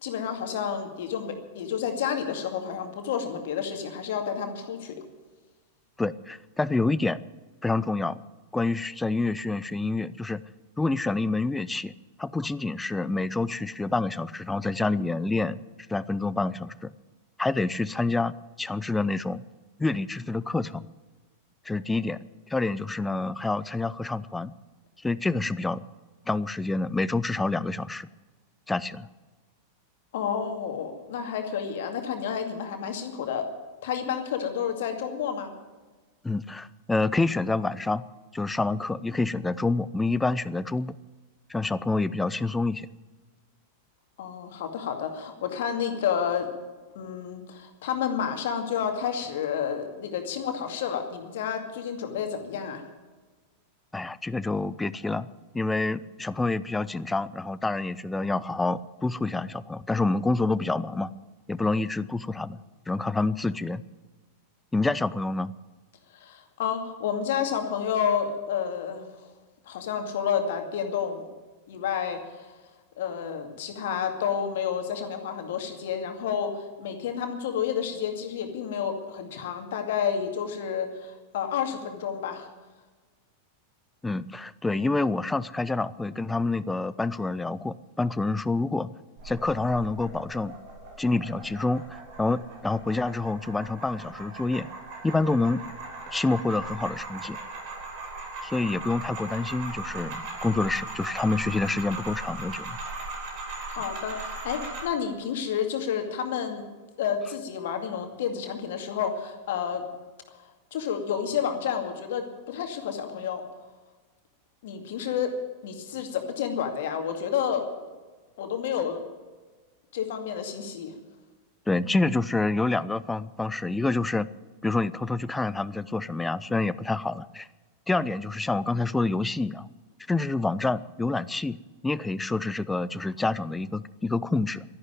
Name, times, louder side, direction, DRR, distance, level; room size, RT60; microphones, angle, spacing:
voice 1, 0.0-5.0 30.1-33.5 33.8-35.5 44.2-46.5 47.0-52.8 66.1-69.1 69.7-71.3 71.7-72.5 73.0-82.5 103.7-106.7 107.0-109.9 110.7-113.4 114.6-115.3 115.6-117.9 118.4-119.0 119.9-121.0, left 8 dB, 55° left, 5 dB, 2.3 m, -30 dB
voice 2, 6.0-7.2 7.6-8.2 8.5-10.4 10.8-11.9 12.2-15.6 15.9-16.9 17.4-19.4 19.8-20.8 21.7-22.2 22.5-24.5 25.0-25.8 26.3-28.1 28.7-29.1 36.2-38.0 38.3-41.0 41.5-42.9 53.9-55.3 55.5-61.1 61.5-62.6 62.9-63.8 64.7-65.5 84.0-88.9 89.2-90.5 91.0-91.8 92.2-94.7 95.0-95.6 96.1-97.4 98.4-102.8 121.7-124.3 124.6-127.5 127.9-129.7 130.1-131.6 131.8-134.6, left 3 dB, 10° left, 17 dB, 0.6 m, -27 dB
sound 1, 89.2-104.9, right 3 dB, 45° right, 6.7 m, -39 dB
13.0 x 11.0 x 9.2 m, 1.3 s
figure-of-eight pair, 90°, 0 cm